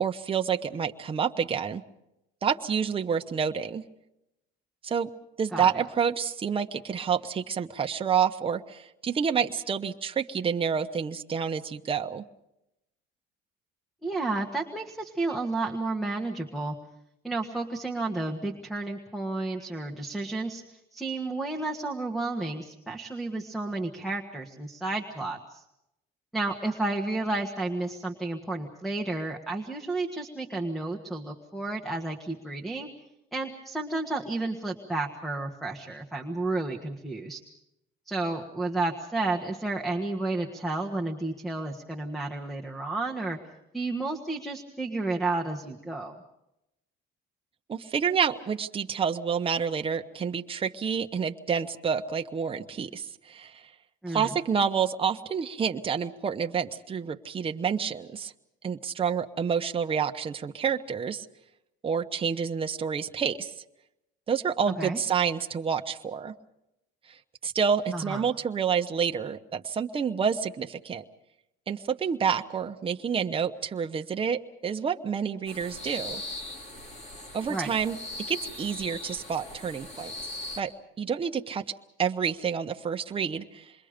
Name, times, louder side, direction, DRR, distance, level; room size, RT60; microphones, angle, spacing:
voice 1, 0.0-1.8 2.4-3.8 4.8-5.1 5.4-12.2 47.7-53.6 54.1-58.3 58.6-61.3 61.8-63.5 64.3-66.3 67.1-71.0 71.7-76.2 77.3-78.0 78.3-80.1 80.6-80.7 81.0-81.6 82.0-83.7, right 7 dB, 25° right, 5 dB, 1.0 m, -28 dB
voice 2, 14.0-16.8 17.2-20.6 20.9-25.6 26.3-32.9 33.3-37.4 38.1-43.4 43.7-46.2 54.0-54.3 64.7-65.0 67.9-68.2 77.5-77.8, right 2 dB, ahead, 5 dB, 1.6 m, -31 dB
sound 1, 75.5-80.6, left 2 dB, 35° left, 2.8 m, -40 dB
27.5 x 22.5 x 5.2 m, 0.87 s
cardioid pair, 135°, 20 cm